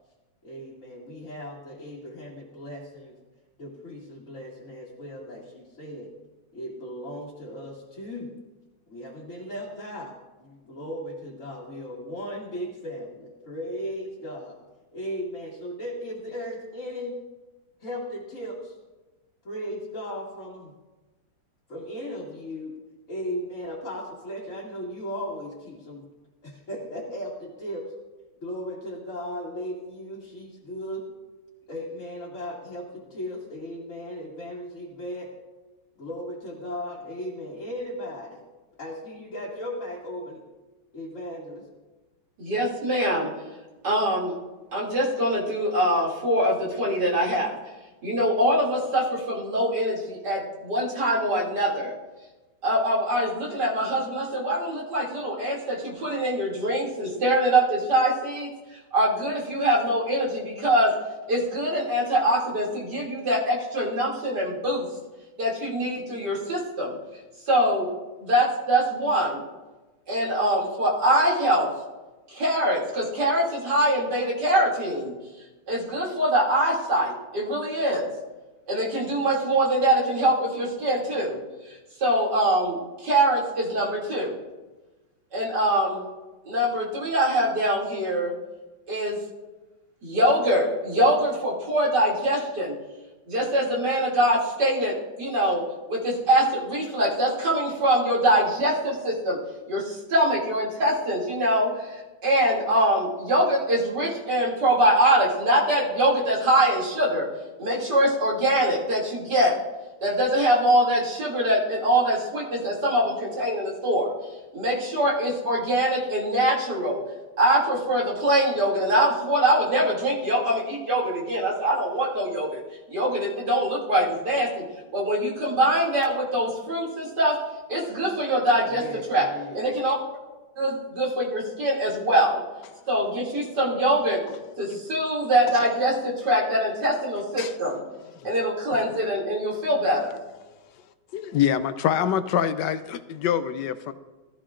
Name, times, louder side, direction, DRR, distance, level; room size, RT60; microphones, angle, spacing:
voice 1, 0.4-3.1 3.6-6.1 6.5-8.3 8.9-10.1 10.4-14.6 14.9-17.1 17.8-18.7 19.4-20.7 21.7-22.7 23.1-26.0 26.4-27.8 28.4-31.0 31.7-35.3 36.0-38.4 38.8-40.4 40.9-41.6 128.7-129.7, equal, 35° left, -6 dB, 2.4 m, -36 dB
voice 2, 42.4-43.3 43.8-44.3 44.7-47.5 48.0-51.9 52.6-58.5 58.9-60.9 61.3-64.8 65.4-67.0 67.5-67.9 68.2-69.4 70.1-71.7 72.3-75.1 75.7-78.1 78.7-81.4 82.0-82.8 83.0-84.3 85.3-86.0 86.5-88.3 88.9-89.2 90.0-92.7 93.3-95.6 95.9-99.4 99.7-101.7 102.2-107.3 107.6-109.5 110.0-114.1 114.5-117.0 117.4-122.6 122.9-124.5 124.9-127.3 127.7-128.8 129.1-129.2 129.5-130.0 130.6-132.4 132.9-134.2 134.6-137.8 138.2-140.2, right 1 dB, 55° right, -4 dB, 3.2 m, -23 dB
voice 3, 140.5-140.8 141.1-143.9, left 9 dB, 75° left, 11 dB, 1.1 m, -25 dB
19.5 x 14.5 x 2.5 m, 1.2 s
omnidirectional pair, 2.3 m